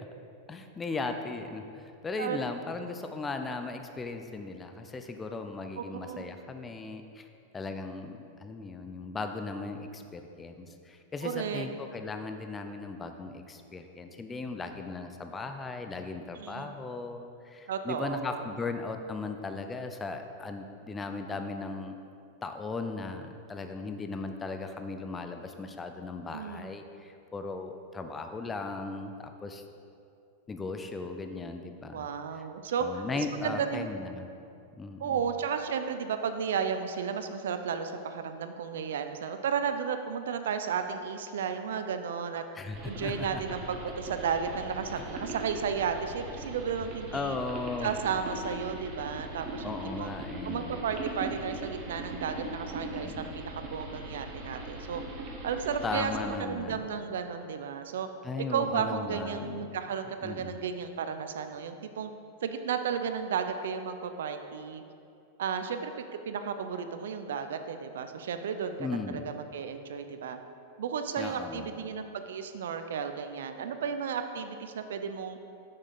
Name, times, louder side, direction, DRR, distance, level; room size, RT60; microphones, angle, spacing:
voice 1, 0.5-7.3 7.5-21.9 22.4-29.6 30.5-32.1 32.3-32.4 32.8-34.3 34.8-35.2 42.6-43.4 43.8-43.9 44.9-45.0 47.1-47.9 49.6-50.8 51.2-51.3 53.0-53.4 55.8-56.8 58.2-59.8 60.2-60.6 68.8-69.3 71.2-71.7, left 3 dB, 10° left, 6 dB, 0.3 m, -37 dB
voice 2, 5.8-6.2 11.2-11.7 16.4-16.7 17.7-18.4 26.3-26.7 31.9-33.0 33.3-33.9 35.0-42.4 42.8-47.4 47.8-50.1 50.4-55.0 55.4-56.1 56.4-58.1 58.4-62.1 62.4-64.8 65.4-65.9 66.3-68.9 69.2-70.4 70.8-75.4, right 7 dB, 90° right, 8 dB, 0.5 m, -33 dB
sound 1, 42.7-56.3, right 2 dB, 30° right, 0.8 m, -40 dB
6.3 x 6.3 x 3.9 m, 2.6 s
supercardioid pair, 170°, 0 cm